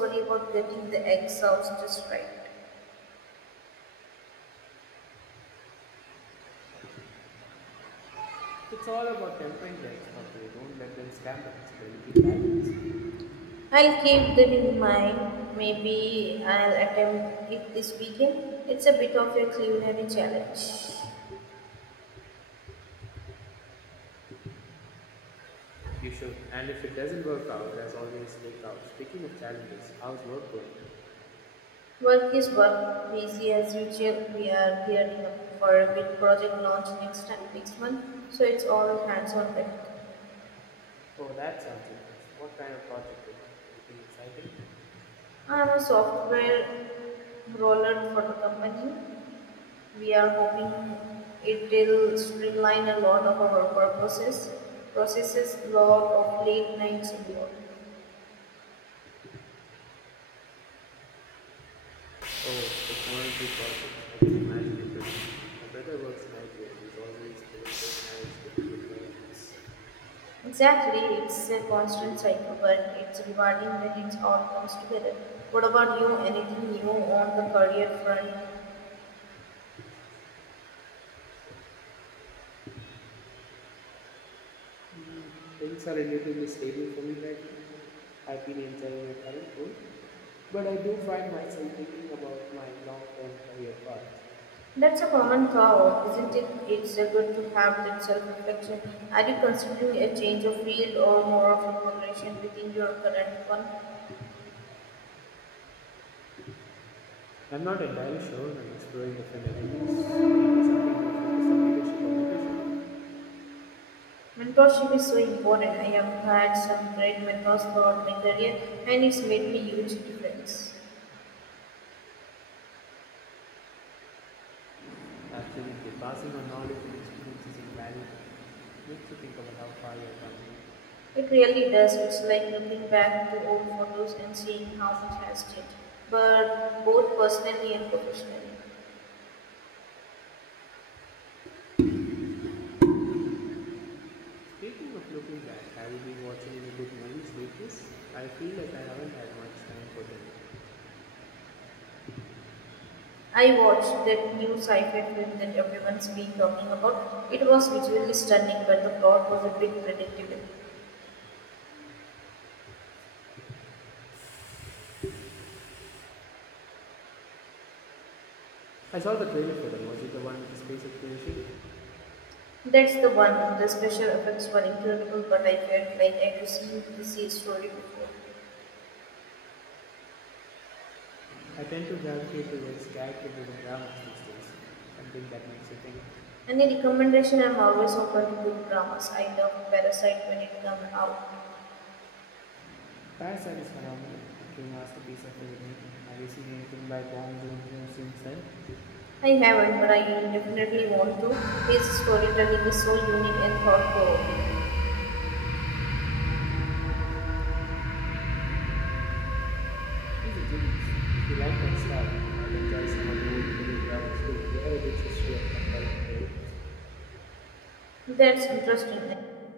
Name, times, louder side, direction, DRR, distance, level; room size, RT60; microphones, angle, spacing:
voice 1, 0.0-1.6 2.1-2.2 8.2-8.6 12.1-12.3 13.7-15.3 15.5-17.2 17.5-18.3 18.7-21.1 32.0-32.8 33.1-35.2 35.6-37.1 37.5-38.0 38.4-39.5 45.5-46.7 47.5-48.9 50.0-50.9 51.4-52.1 52.4-54.4 55.0-57.5 64.2-64.4 68.6-68.7 70.6-71.2 71.5-72.4 72.6-72.8 73.3-74.4 74.9-75.1 75.5-78.3 94.8-97.8 98.1-98.2 98.5-98.8 99.1-101.6 102.0-103.7 109.6-109.7 114.4-118.5 118.9-119.9 120.2-120.7 131.2-135.3 136.1-136.5 136.8-137.8 138.3-138.4 141.8-142.0 142.8-142.9 153.3-153.8 154.0-156.9 157.3-159.7 160.2-160.3 172.7-176.8 177.2-177.7 186.5-191.1 199.2-201.4 201.7-204.4 218.1-219.1, right 4 dB, 55° right, 9 dB, 0.4 m, -24 dB
voice 2, 6.1-12.4 12.7-13.7 15.6-15.9 16.4-16.5 21.0-21.4 22.1-22.2 23.2-23.5 23.9-24.0 24.5-24.6 26.0-31.0 37.4-37.7 41.2-44.7 57.2-57.3 59.2-59.3 61.9-68.6 68.9-69.1 69.3-69.5 72.0-72.2 78.1-78.3 79.9-80.1 82.7-87.6 88.3-89.7 90.5-94.0 100.7-100.8 102.3-103.0 103.6-104.8 106.4-106.6 107.5-112.8 124.8-131.2 134.0-134.8 144.3-153.4 160.9-161.3 161.7-162.3 163.4-163.5 164.1-166.1 168.8-171.6 181.3-186.3 192.6-199.3 200.6-200.7 207.0-207.3 207.7-207.8 210.0-210.9 211.3-216.6 217.1-217.2, left 1 dB, 15° left, 3 dB, 0.3 m, -36 dB
sound 1, 62.2-64.0 65.0-65.4 67.7-68.2, left 2 dB, 40° left, 0.9 m, -35 dB
sound 2, 201.3-215.9, equal, 65° left, 1.3 m, -29 dB
9.4 x 4.3 x 4.7 m, 2.5 s
head